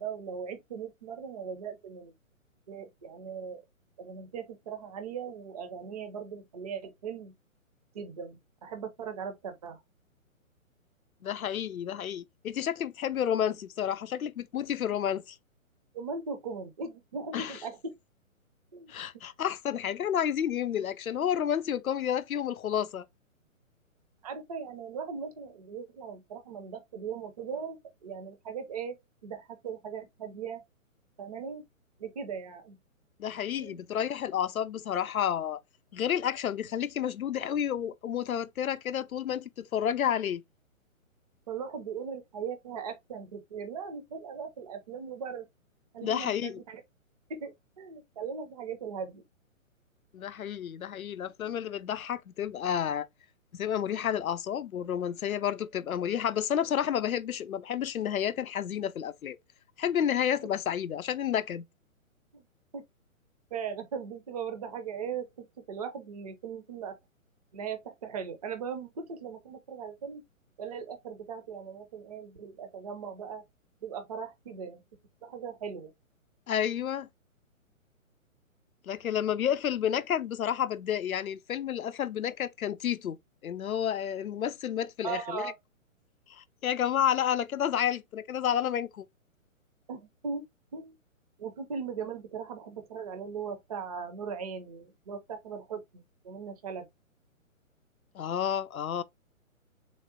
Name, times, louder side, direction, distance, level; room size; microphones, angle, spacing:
voice 1, 0.0-2.1 2.7-3.6 4.0-7.3 7.9-9.8 15.9-17.9 18.7-19.2 24.2-29.0 29.2-30.6 31.2-31.6 32.0-32.8 33.6-33.8 41.5-45.5 45.9-46.8 47.3-49.2 62.3-62.4 62.7-62.8 63.5-65.3 65.7-67.0 67.5-70.2 70.6-73.4 73.8-74.8 75.2-75.9 85.0-85.5 89.9-90.4 90.7-91.0 91.4-96.8, right 6 dB, 30° right, 0.4 m, -39 dB
voice 2, 11.2-15.4 17.3-17.6 18.9-23.1 33.2-35.6 35.9-40.4 46.0-46.6 50.1-53.1 53.5-59.4 59.8-61.7 76.5-77.1 78.8-83.2 83.4-85.5 86.3-89.0 98.1-99.0, left 9 dB, 85° left, 0.5 m, -30 dB
3.7 x 2.1 x 3.5 m
figure-of-eight pair, 130°, 41 cm